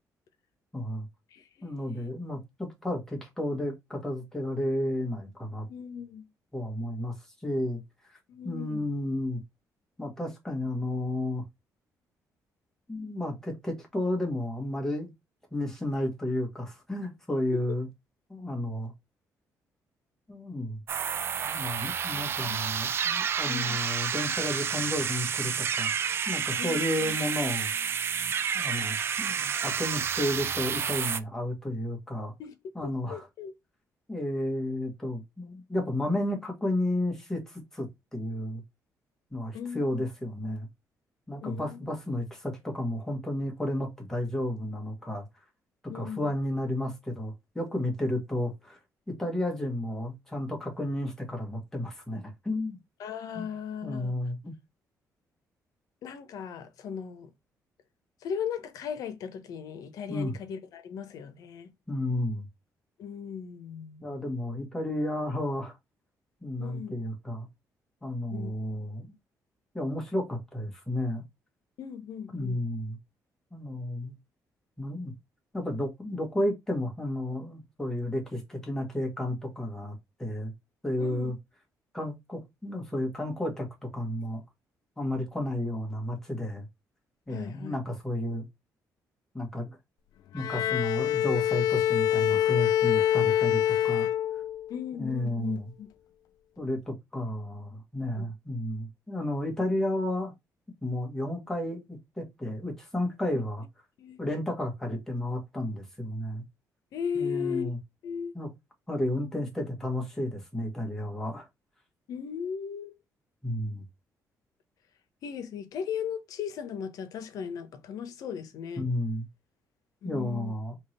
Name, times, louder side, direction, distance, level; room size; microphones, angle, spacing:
voice 1, 0.7-1.1 1.6-5.7 6.5-7.1 7.4-7.8 8.4-9.4 10.0-11.4 12.9-15.1 15.5-17.9 18.3-18.9 20.3-20.8 21.4-25.9 26.3-27.7 28.5-32.3 32.7-33.3 34.1-37.9 38.1-38.6 39.3-40.7 41.3-45.3 45.9-48.8 49.1-52.8 53.3-53.5 53.8-54.5 60.1-60.3 61.9-62.4 64.0-65.7 66.4-67.5 68.0-69.1 69.7-71.2 72.3-73.0 73.5-74.1 74.8-75.1 75.5-80.5 80.8-81.3 81.9-84.4 85.0-86.7 87.3-88.4 89.3-89.7 90.3-94.1 94.9-95.6 96.6-100.3 100.8-103.6 104.2-106.4 107.1-107.8 108.3-108.5 108.9-111.5 113.4-113.8 118.8-119.3 120.0-120.8, left 1 dB, 5° left, 1.3 m, -32 dB
voice 2, 1.3-2.1 5.7-6.3 8.3-8.9 17.5-17.8 22.1-22.6 23.4-23.8 26.6-27.1 32.4-32.5 32.8-33.5 39.5-39.8 41.4-41.8 45.9-46.2 53.0-54.2 56.0-57.3 58.2-61.7 63.0-64.2 66.6-67.0 68.3-68.5 71.8-72.6 81.0-81.3 87.3-87.8 94.7-95.9 98.2-98.3 104.0-104.2 106.9-107.7 108.0-108.3 112.1-112.9 115.2-118.9 120.0-120.5, left 7 dB, 70° left, 0.9 m, -37 dB
sound 1, 20.9-31.2, right 7 dB, 40° right, 0.3 m, -30 dB
Bowed string instrument, 90.4-94.8, left 11 dB, 90° left, 0.4 m, -25 dB
3.5 x 3.0 x 4.3 m
cardioid pair, 165°, 6 cm